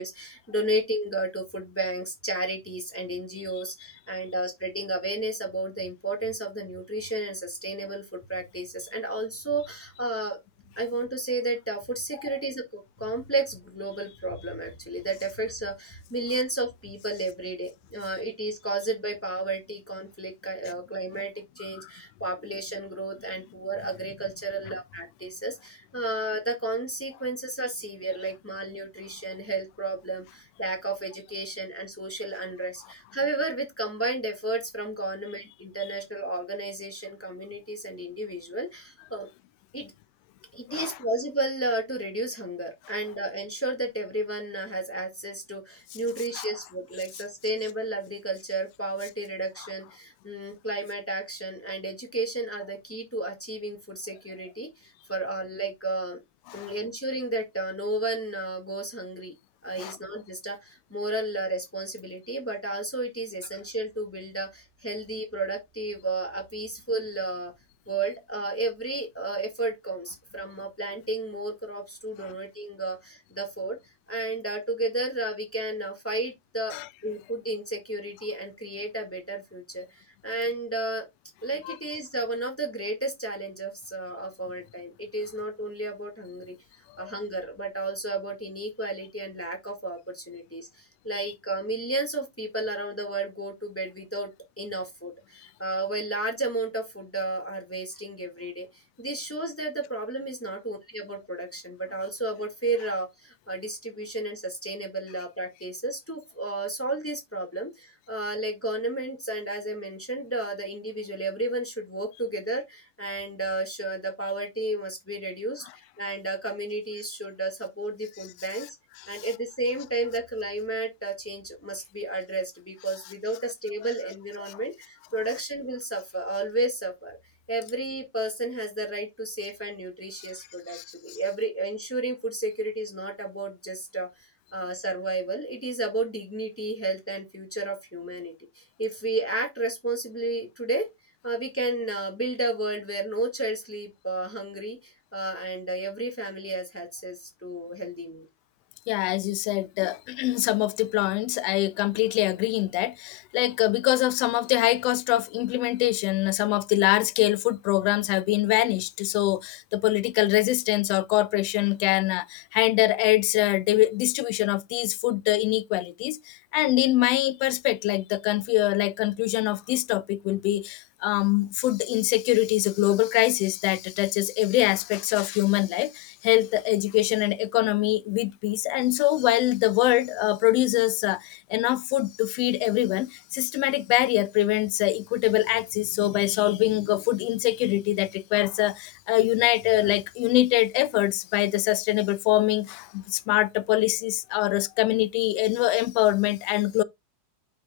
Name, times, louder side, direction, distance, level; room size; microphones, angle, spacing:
voice 1, 0.0-10.4 10.8-39.3 39.7-39.9 40.5-56.2 56.5-59.3 59.6-67.5 67.9-73.8 74.1-76.8 77.0-81.0 81.4-86.5 87.0-94.3 94.6-98.7 99.0-115.7 116.0-118.7 119.1-127.2 127.5-140.9 141.2-148.2 189.7-189.9, right 2 dB, 5° left, 1.2 m, -32 dB
voice 2, 130.7-131.2 148.9-196.8, left 17 dB, 85° left, 1.4 m, -24 dB
9.2 x 6.3 x 2.4 m
omnidirectional pair, 3.4 m